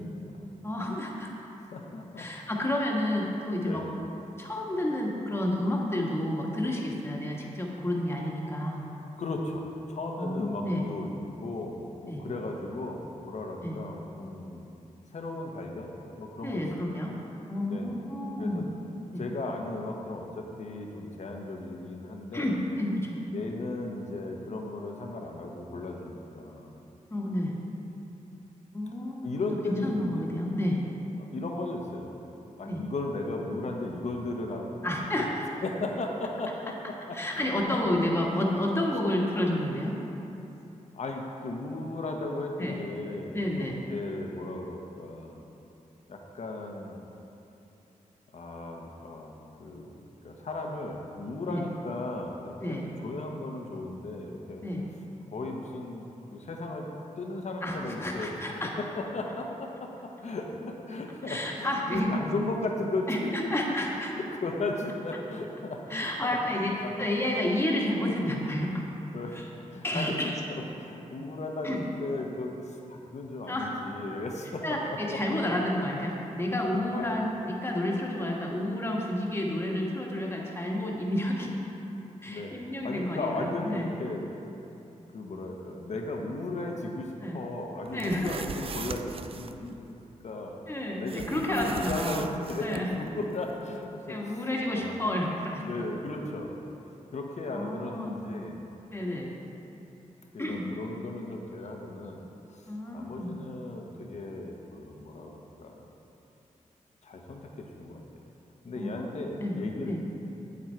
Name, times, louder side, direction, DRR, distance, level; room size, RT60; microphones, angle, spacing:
voice 1, 0.6-1.3 2.2-3.8 4.4-8.8 10.2-10.8 12.1-12.2 13.6-13.8 16.4-17.1 17.5-18.7 19.1-19.2 22.3-23.2 27.1-27.5 28.7-29.3 29.8-30.8 32.7-32.8 34.8-35.4 37.1-40.0 42.6-42.7 43.3-43.7 51.5-51.6 52.6-52.8 54.6-54.8 57.6-58.7 61.3-62.1 63.1-64.1 65.9-68.8 69.3-69.4 69.8-70.4 71.6-71.8 73.5-73.7 74.6-81.5 82.2-83.9 87.2-87.4 87.9-88.4 90.7-92.3 92.6-92.9 94.1-95.6 97.5-98.2 98.9-99.3 100.4-100.7 102.7-103.4 108.7-109.6 109.8-110.0, left 1 dB, 20° left, -2 dB, 1.5 m, -30 dB
voice 2, 1.7-2.3 3.6-3.9 9.2-11.1 11.4-14.8 15.1-16.9 17.6-17.9 18.4-18.6 19.2-22.5 23.3-26.7 29.2-30.3 31.2-32.2 32.6-34.8 35.1-35.3 35.6-38.1 40.9-43.5 43.9-45.4 46.1-47.0 48.3-49.3 49.6-54.6 55.3-56.9 57.2-58.3 58.8-63.7 64.1-67.1 69.1-70.1 70.5-75.0 76.4-76.6 76.9-77.0 82.3-84.2 85.1-90.6 91.0-94.3 94.7-95.0 95.6-96.5 97.1-98.6 100.3-102.2 102.5-102.7 102.9-105.9 107.0-108.2 108.6-110.0, left 2 dB, 60° left, 1 dB, 1.1 m, -36 dB
sound 1, 87.9-89.5 91.1-92.8, right 6 dB, 45° right, 0.4 m, -39 dB
8.2 x 7.5 x 4.6 m, 3.0 s
cardioid pair, 85°, 13 cm